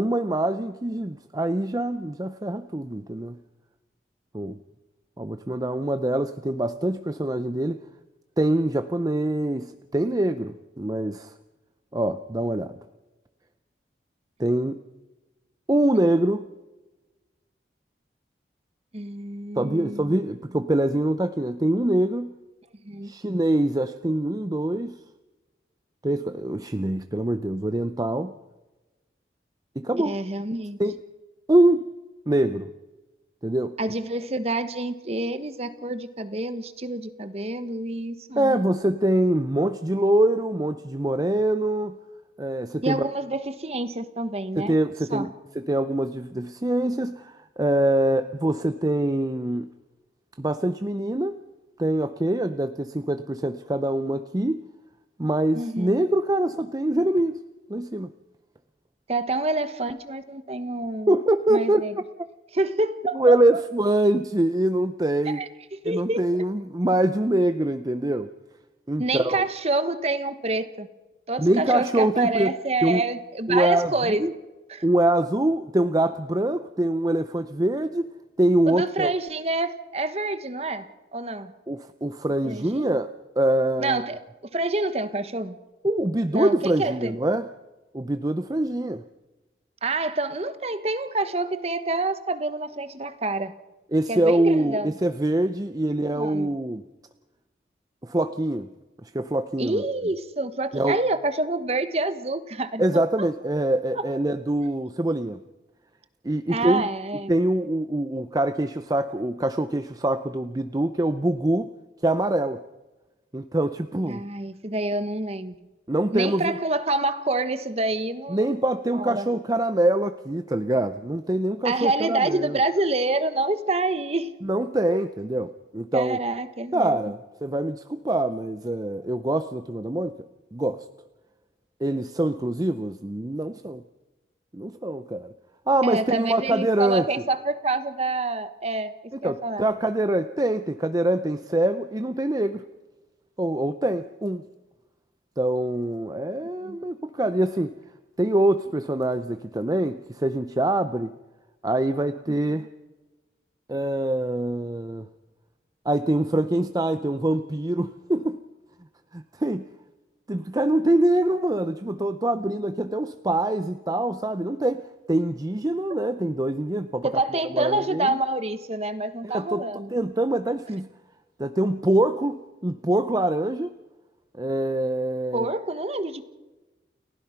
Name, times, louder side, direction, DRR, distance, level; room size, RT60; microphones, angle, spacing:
voice 1, 0.0-3.4 4.3-4.6 5.2-7.8 8.4-11.3 11.9-12.7 14.4-14.8 15.7-16.5 19.6-22.3 23.0-25.0 26.0-28.3 29.8-30.2 30.8-31.0 31.5-31.9 32.3-32.7 33.4-33.7 38.4-42.0 42.4-43.1 44.6-45.3 45.6-49.7 50.4-51.3 51.8-54.6 55.2-57.4 57.7-58.1 61.1-61.8 63.1-65.4 65.9-68.3 68.9-69.4 71.4-72.5 72.8-73.0 73.5-74.3 74.8-78.1 78.4-79.1 81.7-84.0 85.8-87.5 87.9-89.0 93.9-96.8 98.0-98.7 99.0-99.8 100.7-101.0 102.8-105.4 106.2-106.9 107.3-111.7 112.0-112.6 113.3-114.2 115.9-116.6 118.3-122.6 124.4-126.2 126.7-130.1 130.5-130.9 131.8-133.8 134.5-135.3 135.7-137.1 139.2-142.6 143.4-144.4 145.4-147.7 148.2-151.1 151.6-152.7 153.7-155.1 155.8-158.4 159.1-159.7 160.3-167.1 167.5-168.2 169.2-169.6 169.9-170.9 171.4-173.7 174.3-175.5, right 1 dB, 20° right, 10 dB, 0.6 m, -24 dB
voice 2, 18.9-20.2 22.8-23.1 30.0-30.8 33.8-38.6 42.8-44.8 45.1-45.3 55.5-55.9 59.1-61.1 61.5-61.9 62.5-63.4 65.3-66.2 69.0-70.9 71.3-74.3 74.7-74.8 78.7-81.5 82.4-83.0 83.8-84.2 84.5-85.6 86.3-87.1 89.8-93.5 94.1-95.0 96.1-96.5 99.6-103.0 104.0-104.1 106.5-107.3 114.0-115.5 116.1-118.5 118.9-119.3 121.6-124.3 124.9-125.0 125.9-127.0 135.8-138.9 139.2-139.6 146.6-146.8 167.0-169.9 175.3-176.2, right 2 dB, 35° right, 12 dB, 1.2 m, -27 dB
29.5 x 16.0 x 5.9 m, 1.1 s
head